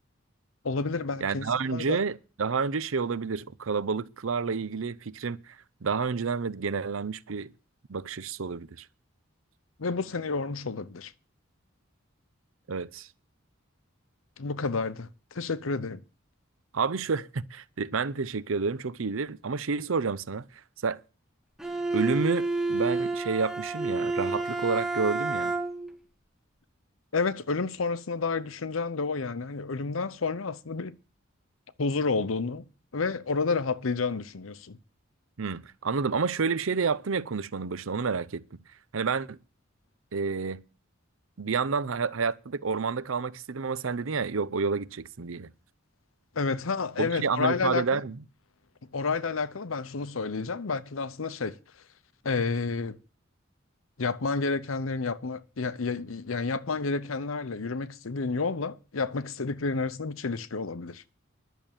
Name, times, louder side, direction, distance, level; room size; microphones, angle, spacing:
voice 1, 0.6-2.0 9.8-11.1 14.4-16.0 27.1-30.9 31.8-32.7 32.9-34.8 46.3-48.0 48.9-51.6 52.2-53.0 54.0-61.0, left 4 dB, 90° left, 0.8 m, -30 dB
voice 2, 1.2-5.6 5.8-7.5 7.9-8.9 12.7-13.1 16.7-20.4 20.8-21.0 21.9-25.5 35.4-38.4 38.9-39.4 40.1-40.6 41.4-45.5 47.0-48.2, right 5 dB, 80° right, 0.7 m, -29 dB
Bowed string instrument, 21.6-26.0, right 3 dB, ahead, 1.4 m, -30 dB
11.0 x 6.9 x 8.9 m
head